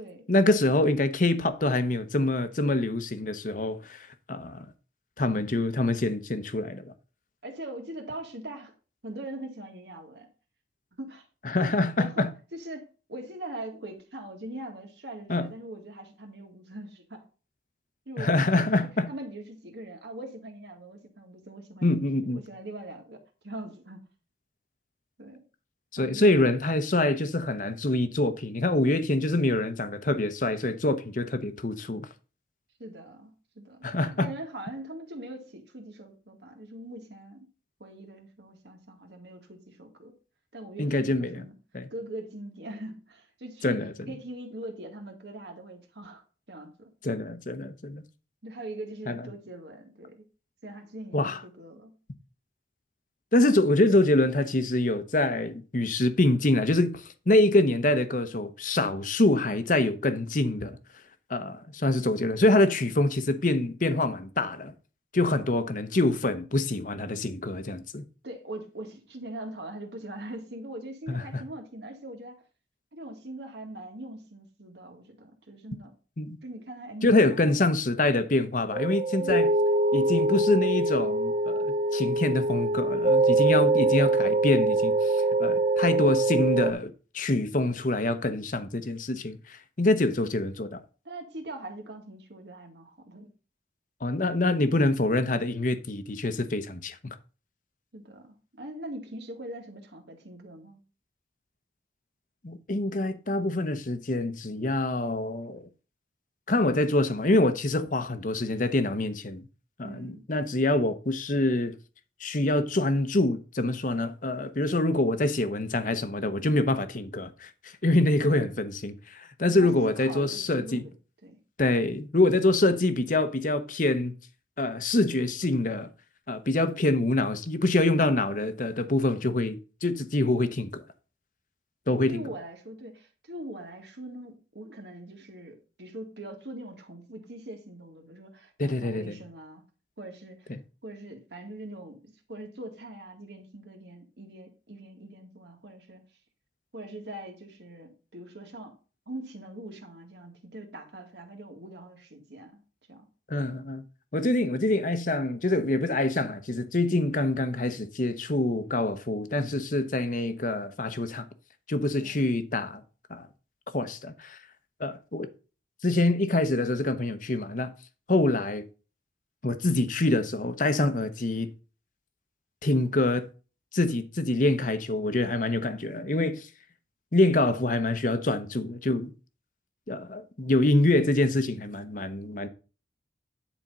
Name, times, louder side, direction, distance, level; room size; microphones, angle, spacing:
voice 1, 0.3-4.6 5.2-6.9 11.4-12.3 15.3-15.5 18.2-19.1 21.8-22.4 25.9-32.1 33.8-34.3 40.8-41.4 41.7-41.9 43.6-43.9 47.0-48.0 49.1-49.2 51.1-51.4 53.3-60.8 61.3-64.7 65.1-68.0 71.1-71.4 76.2-76.4 77.0-79.5 79.9-90.8 94.0-97.0 102.4-105.7 106.5-109.5 109.8-111.8 112.2-117.5 117.8-120.8 121.6-124.1 124.6-125.9 126.3-130.8 131.9-132.2 138.6-139.2 140.5-140.6 153.3-153.8 154.1-161.3 161.7-162.8 163.1-163.3 163.7-164.4 164.8-165.3 165.8-167.7 168.1-168.6 169.4-171.5 172.6-173.3 173.7-176.5 177.1-179.1 179.9-182.5, left 2 dB, 50° left, 0.9 m, -25 dB
voice 2, 7.4-8.7 9.0-10.3 11.0-11.3 12.0-17.3 18.1-24.0 25.2-25.4 26.0-26.5 32.8-33.8 34.1-37.5 37.8-40.2 40.5-41.6 41.9-46.9 48.4-50.3 50.6-51.9 65.3-65.8 68.2-72.4 72.9-75.9 76.4-77.6 79.2-79.5 91.0-93.3 97.9-100.8 109.8-110.2 118.2-118.6 119.5-120.9 121.2-121.4 132.1-139.6 140.0-140.6 140.8-146.0 146.7-148.8 149.1-152.6 152.9-153.1 162.0-162.3, right 1 dB, 75° right, 2.0 m, -42 dB
sound 1, 78.7-86.7, right 2 dB, 35° right, 0.5 m, -24 dB
10.0 x 4.3 x 5.4 m
head